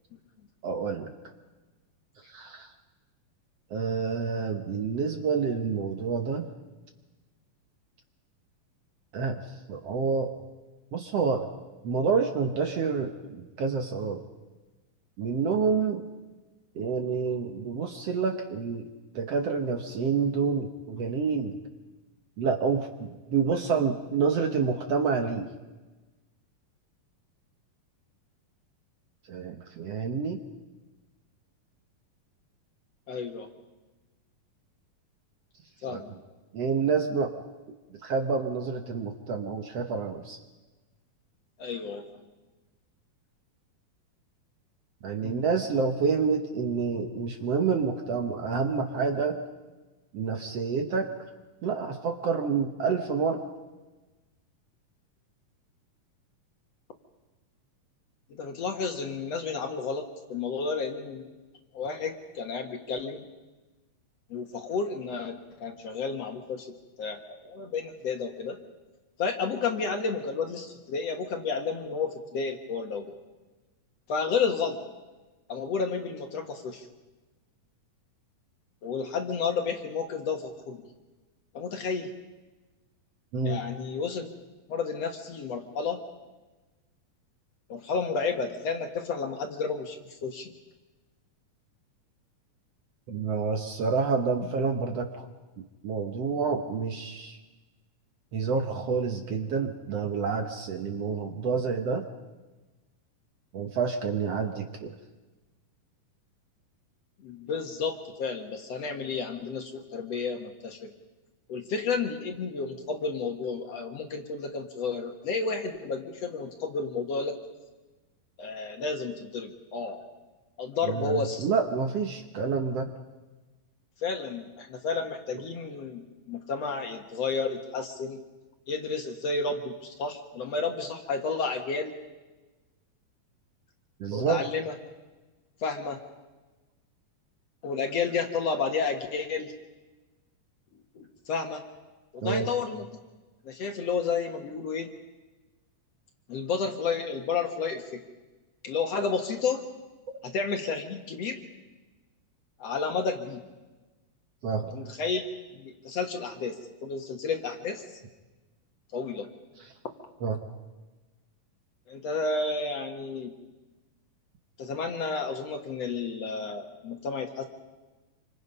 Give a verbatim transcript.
أقول لك. آه بالنسبة للموضوع ده، آه هو بص، هو الموضوع مش منتشر كذا سبب منهم. يعني ببص لك الدكاترة النفسيين دول غنيين، لا، أو بيبص على نظرة المجتمع ليه. فاهمني؟ ايوه ف- فاهم. يعني الناس بقى بتخاف بقى من نظرة المجتمع ومش خايفة على نفسها. ايوه فاهم. يعني الناس لو فهمت إن مش مهم المجتمع، أهم حاجة نفسيتك، لا هتفكر ألف مرة. انت بتلاحظ ان الناس بيتعاملوا غلط في الموضوع ده، لان واحد كان قاعد بيتكلم وفخور ان كان شغال مع ابوه في ورشه آه، بين داتا وكده. فابوه كان بيعلمه، كان الواد لسه في ابتدائي، ابوه كان بيعلمه ان هو في ابتدائي الحوار ده وكده. فغلط غلطه، قام ابوه رميه بالمطرقه في وشه، ولحد النهارده بيحكي الموقف ده وفخور بيه. فمتخيل مم. يعني وصل المرض النفسي لمرحله مرحله مرعبه. تخيل انك تفرح لما حد يضربك بالشبشب في وشك. الصراحة ده فعلا برضك موضوع مش هزار خالص جدا، ده بالعكس، يعني موضوع زي ده ما ينفعش كان يعدي كده. بالظبط فعلا، بس هنعمل ايه؟ عندنا سوء تربيه منتشر. والفكره ان الابن بيبقى متقبل الموضوع. أو ممكن تقول ده كان صغير، تلاقي واحد بيبقى كبير شويه بيبقى متقبل الموضوع، يقول لك آه لازم تتضرب. اه الضرب هو آه لا، ما فيش الكلام ده. فعلا. احنا فعلا محتاجين مجتمع يتغير يتحسن، يدرس ازاي يربي صح، ولما يربي صح هيطلع اجيال بالظبط. متعلمه فاهمه، والاجيال دي هتطلع بعديها اجيال فاهمه، وده اه. هيطور المجتمع. انا شايف اللي هو زي ما بيقولوا ايه، البتر فلاي البتر فلاي افكت، اللي هو حاجه بسيطه هتعمل تغيير كبير على مدى كبير. انت اه. متخيل تسلسل احداث، كل سلسله احداث طويله. اه. انت يعني تتمنى اظنك ان المجتمع يتحسن.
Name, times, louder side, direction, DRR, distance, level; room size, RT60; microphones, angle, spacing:
voice 1, 0.6-1.1 2.2-2.7 3.7-6.5 9.1-9.4 9.7-10.4 10.9-11.5 11.8-14.2 15.2-16.1 16.8-18.9 19.1-21.6 22.4-25.5 29.3-30.4 35.9-36.0 36.5-37.3 38.0-40.4 45.0-49.4 50.1-51.1 51.6-53.5 83.3-83.6 93.1-95.3 95.8-97.4 98.3-102.1 103.5-105.0 120.8-122.9 134.0-134.4 142.2-142.5 154.4-154.8 159.6-159.7 160.2-160.4, right 5 dB, 60° right, 5 dB, 1.9 m, -28 dB
voice 2, 33.1-33.5 35.8-36.1 41.6-42.0 45.2-45.4 58.3-61.3 61.7-63.2 64.3-68.6 69.2-73.2 74.1-74.8 75.5-76.9 78.8-80.8 81.5-82.1 83.4-84.3 84.7-86.0 87.7-90.5 107.2-110.9 111.5-117.4 118.4-120.0 120.6-121.5 124.0-128.2 128.7-132.0 134.2-134.7 135.6-136.0 137.6-139.5 140.9-141.6 142.1-142.9 143.4-144.9 146.3-148.0 148.6-149.6 150.2-151.4 152.6-153.4 154.7-155.2 155.5-157.8 158.9-159.3 161.9-163.4 164.6-167.4, left 4 dB, 55° left, 5 dB, 2.2 m, -31 dB
27.5 x 25.0 x 5.5 m, 1.2 s
omnidirectional pair, 3.9 m